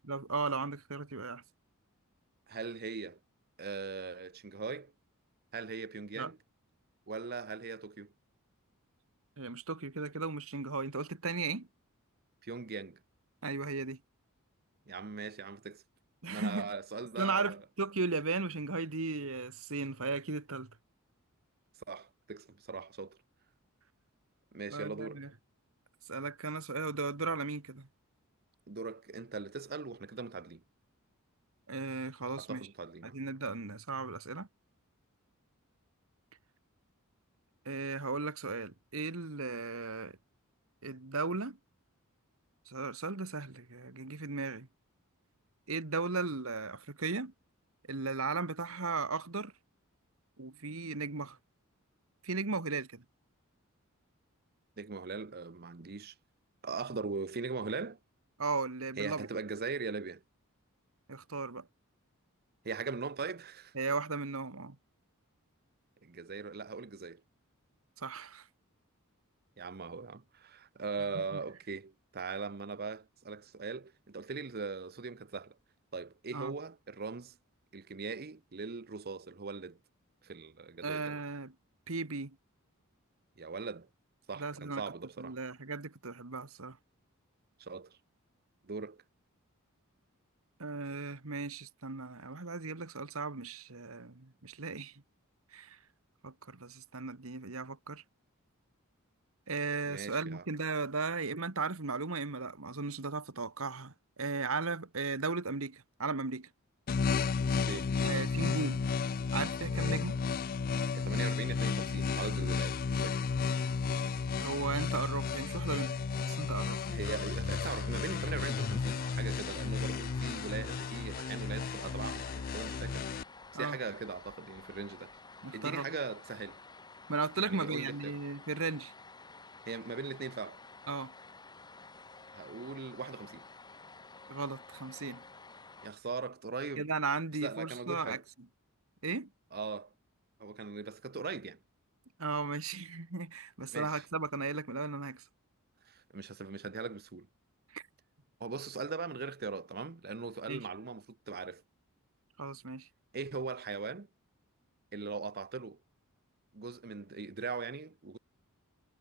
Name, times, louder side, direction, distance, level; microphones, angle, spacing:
voice 1, 0.1-1.4 6.2-6.3 9.4-11.7 13.4-14.0 16.2-16.7 17.2-20.7 24.7-25.3 26.1-27.9 31.7-32.7 33.0-34.5 37.6-40.2 40.8-41.6 42.7-44.7 45.7-47.3 47.9-49.5 50.4-51.4 52.2-53.0 58.4-59.3 61.1-61.7 63.7-64.8 68.0-68.5 71.1-71.4 76.3-76.5 80.8-81.5 81.9-82.4 84.3-84.8 85.2-86.8 90.6-95.0 95.5-95.8 96.2-98.0 99.5-106.5 108.0-108.8 109.3-110.2 114.4-116.8 123.5-123.8 125.4-125.9 127.1-128.9 130.9-131.1 134.3-135.2 136.8-138.2 139.0-139.3 142.2-145.2 147.7-147.8 150.5-150.7 152.4-152.9, right 4 dB, 70° right, 1.6 m, -36 dB
voice 2, 2.5-3.2 3.6-4.9 5.5-6.4 7.1-8.1 12.4-13.0 14.9-15.8 16.3-17.6 21.9-23.2 24.5-25.2 28.7-30.6 32.4-33.2 54.8-56.1 56.6-58.0 59.0-60.2 62.6-63.7 66.0-67.2 69.6-75.6 75.9-77.3 77.7-79.8 80.2-81.2 83.4-83.9 84.3-85.4 87.6-88.0 88.6-89.0 99.9-100.4 107.6-107.9 110.9-113.2 116.9-123.1 123.5-125.1 125.5-126.6 127.4-128.2 129.7-130.6 132.3-133.4 135.8-136.9 137.4-138.2 139.5-139.9 140.4-141.6 143.7-144.0 145.9-147.3 148.4-151.6 153.1-154.1 154.9-155.8 156.5-158.2, right 4 dB, 45° right, 0.8 m, -40 dB
sound 1, 106.9-123.2, left 5 dB, 40° left, 0.4 m, -33 dB
sound 2, 117.6-135.9, left 3 dB, 20° left, 5.5 m, -53 dB
head